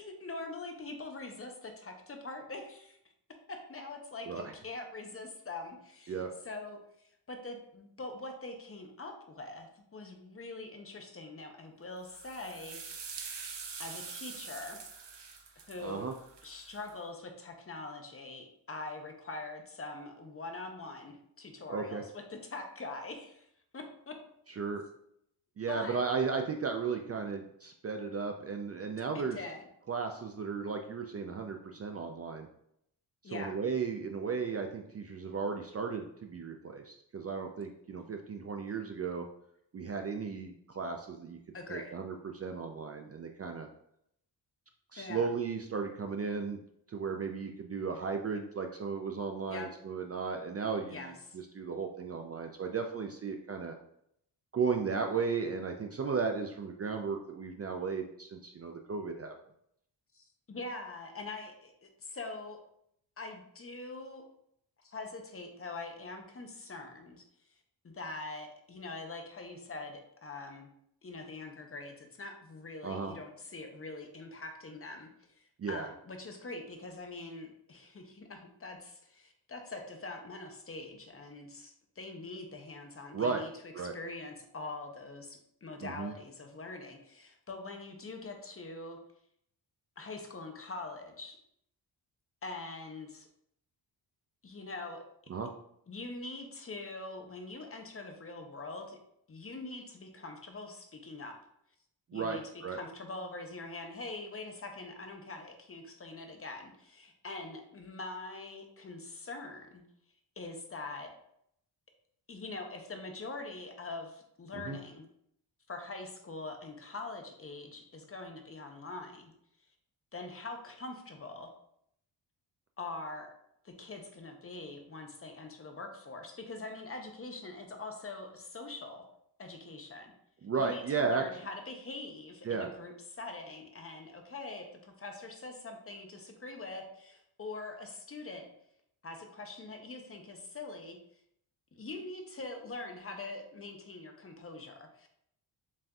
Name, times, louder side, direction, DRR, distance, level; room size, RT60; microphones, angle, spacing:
voice 1, 0.0-3.0 3.5-12.8 13.8-14.8 15.7-16.1 16.4-23.5 23.7-24.2 25.7-26.1 29.1-29.7 33.2-33.6 41.5-41.9 44.9-45.3 49.5-49.7 50.9-51.4 60.1-62.6 63.2-64.2 64.8-67.2 67.8-70.7 71.0-75.1 75.4-83.5 83.8-89.0 90.0-91.4 92.4-93.3 94.4-95.0 95.9-99.0 99.3-101.4 102.1-102.4 102.7-109.8 110.4-111.1 112.3-115.1 115.7-119.3 120.1-121.5 122.8-123.3 123.6-129.1 129.4-130.1 130.6-138.5 139.0-141.0 141.7-145.1, left 3 dB, 30° left, 4 dB, 0.7 m, -43 dB
sound 1, 12.1-16.9, right 5 dB, 65° right, 0.9 m, -45 dB
voice 2, 15.8-16.1 21.7-22.0 24.6-24.8 25.6-29.4 29.9-32.5 33.3-39.3 39.7-41.4 41.7-43.7 44.9-46.6 46.9-53.7 54.5-59.3 72.8-73.1 75.6-75.9 83.1-83.4 83.7-83.9 85.8-86.1 95.3-95.5 102.1-102.8 114.5-114.8 130.4-131.2 132.4-132.7, right 5 dB, 35° right, 4 dB, 0.4 m, -35 dB
7.3 x 2.6 x 2.3 m, 0.72 s
cardioid pair, 95°, 45 cm